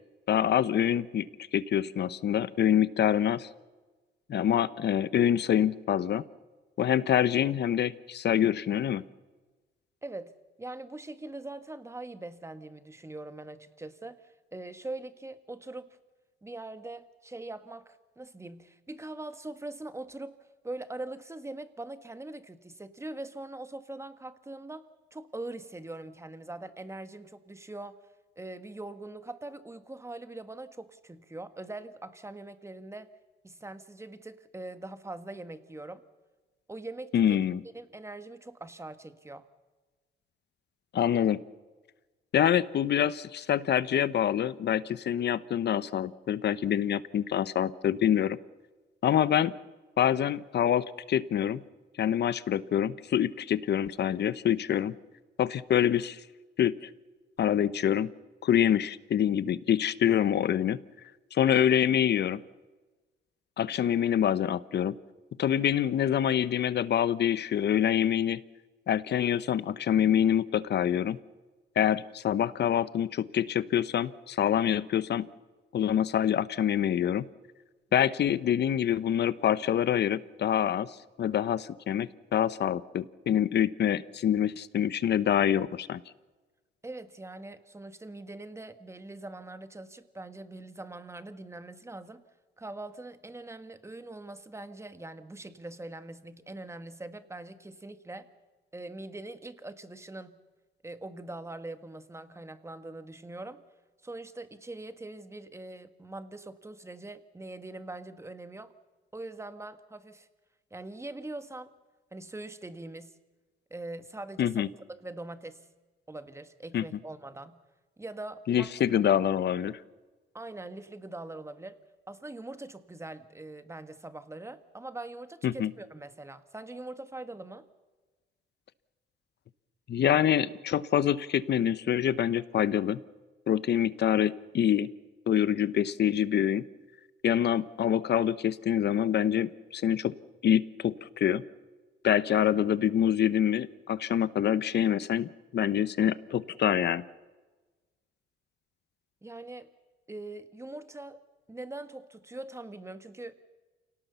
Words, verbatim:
Daha az öğün tüketiyorsun aslında. Öğün miktarın az ama e, öğün sayın fazla. Bu hem tercihin hem de kişisel görüşün, öyle mi? Evet, yani bu şekilde zaten daha iyi beslendiğimi düşünüyorum ben açıkçası. Ee, şöyle ki oturup bir yerde şey yapmak, nasıl diyeyim, bir kahvaltı sofrasına oturup böyle aralıksız yemek bana kendimi de kötü hissettiriyor ve sonra o sofradan kalktığımda çok ağır hissediyorum kendimi. Zaten enerjim çok düşüyor, ee, bir yorgunluk, hatta bir uyku hali bile bana çok çöküyor. Özellikle akşam yemeklerinde istemsizce bir tık e, daha fazla yemek yiyorum. O yemek tüketimi Hmm, benim enerjimi çok aşağı çekiyor. anladım. Ya evet, bu biraz kişisel tercihe bağlı. Belki senin yaptığın daha sağlıklıdır. Belki benim yaptığım daha sağlıklıdır, bilmiyorum. Ama ben bazen kahvaltı tüketmiyorum. Kendimi aç bırakıyorum. Su tüketiyorum sadece. Su içiyorum. Hafif böyle bir süt arada içiyorum. Kuru yemiş dediğin gibi geçiştiriyorum o öğünü. Sonra öğle yemeği yiyorum. Akşam yemeğini bazen atlıyorum. Bu tabii benim ne zaman yediğime de bağlı değişiyor. Öğlen yemeğini erken yiyorsam akşam yemeğini mutlaka yiyorum. Eğer sabah kahvaltımı çok geç yapıyorsam, sağlam yapıyorsam o zaman sadece akşam yemeği yiyorum. Belki dediğin gibi bunları parçalara ayırıp daha az ve daha sık yemek daha sağlıklı. Benim öğütme, sindirme sistemim için de daha iyi olur sanki. Evet, yani sonuçta midenin de belli zamanlarda çalışıp bence belli zamanlarda dinlenmesi lazım. Kahvaltının en önemli öğün olması bence, yani bu şekilde söylenmesindeki en önemli sebep bence kesinlikle e, midenin ilk açılışının e, o gıdalarla yapılmasından kaynaklandığını düşünüyorum. Sonuçta içeriye temiz bir e, madde soktuğun sürece ne yediğinin bence bir önemi yok. O yüzden ben hafif, yani yiyebiliyorsam hani söğüş dediğimiz e, Hı sadece hı, salatalık ve domates olabilir, hı hı. ekmek olmadan. Ya da Lifli maksimum, gıdalar olabilir. aynen, lifli gıdalar olabilir. Aslında yumurta çok güzel e, bence sabahları, ama ben yumurta Hı hı. tüketmiyorum mesela. Sence yumurta faydalı mı? Yani çok fazla tüketmediğin sürece bence faydalı. Protein miktarı iyi, doyurucu, besleyici bir öğün. Yanına avokado kestiğin zaman bence seni çok iyi tok tutuyor. Belki arada da bir muz yedin mi, akşama kadar bir şey yemesen bence seni tok tutar yani. Yani e, yumurta neden tok tutuyor tam bilmiyorum. Çünkü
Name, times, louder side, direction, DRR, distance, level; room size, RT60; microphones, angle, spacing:
voice 1, 0.3-1.3 1.5-3.5 4.3-6.2 6.8-9.0 37.1-37.6 40.9-41.4 42.3-48.4 49.0-49.5 50.0-51.6 52.0-54.9 55.4-56.2 56.6-56.9 57.4-58.1 58.4-60.8 61.3-62.4 63.6-65.0 65.4-68.4 68.9-71.2 71.8-75.3 75.7-77.3 77.9-86.0 114.4-114.7 116.7-116.8 118.5-119.8 125.4-125.7 129.9-133.0 133.5-134.9 135.3-136.6 137.2-140.1 140.4-141.4 142.0-147.0, left 10 dB, 60° left, 16 dB, 1.0 m, -26 dB
voice 2, 10.0-10.3 10.6-16.0 16.4-20.4 20.6-28.0 28.4-33.1 33.4-36.0 36.7-37.4 37.7-39.5 86.8-92.2 92.6-98.3 98.7-100.4 100.8-103.6 104.0-108.7 109.1-110.3 110.7-111.7 112.1-113.1 113.7-114.6 114.9-115.6 116.1-117.6 118.0-119.0 120.3-121.8 122.1-127.7 149.2-149.7 150.1-151.2 151.5-153.3, right 2 dB, 15° right, 10 dB, 1.7 m, -42 dB
28.5 x 18.0 x 7.0 m, 1.3 s
cardioid pair, 90°, 20 cm